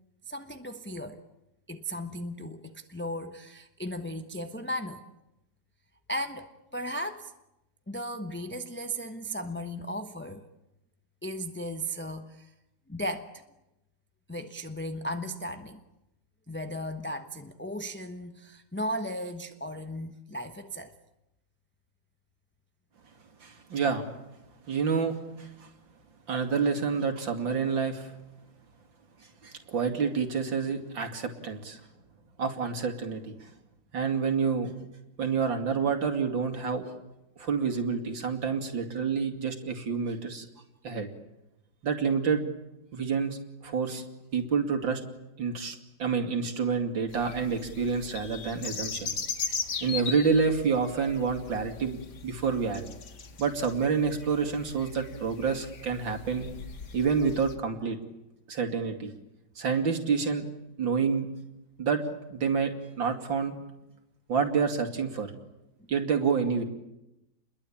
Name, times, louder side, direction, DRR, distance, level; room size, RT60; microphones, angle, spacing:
voice 1, 0.3-1.2 1.7-5.0 6.1-7.3 7.9-10.4 11.2-12.5 12.9-13.4 14.3-15.8 16.5-20.9, equal, 10° left, 6 dB, 0.8 m, -36 dB
voice 2, 23.4-24.2 24.7-25.7 26.3-28.1 29.4-31.8 32.4-33.5 33.9-34.7 35.2-36.9 37.4-40.5 40.8-41.1 41.8-42.4 42.9-44.0 44.3-45.0 45.4-49.1 49.5-52.8 53.4-56.5 56.9-58.0 58.5-59.1 59.6-60.5 60.8-61.3 61.8-62.0 62.3-63.6 64.3-65.3 65.9-66.6, right 5 dB, 85° right, 5 dB, 3.3 m, -28 dB
sound 1, 47.1-57.5, left 5 dB, 65° left, 2.3 m, -39 dB
29.5 x 22.0 x 8.8 m, 0.91 s
omnidirectional pair, 2.0 m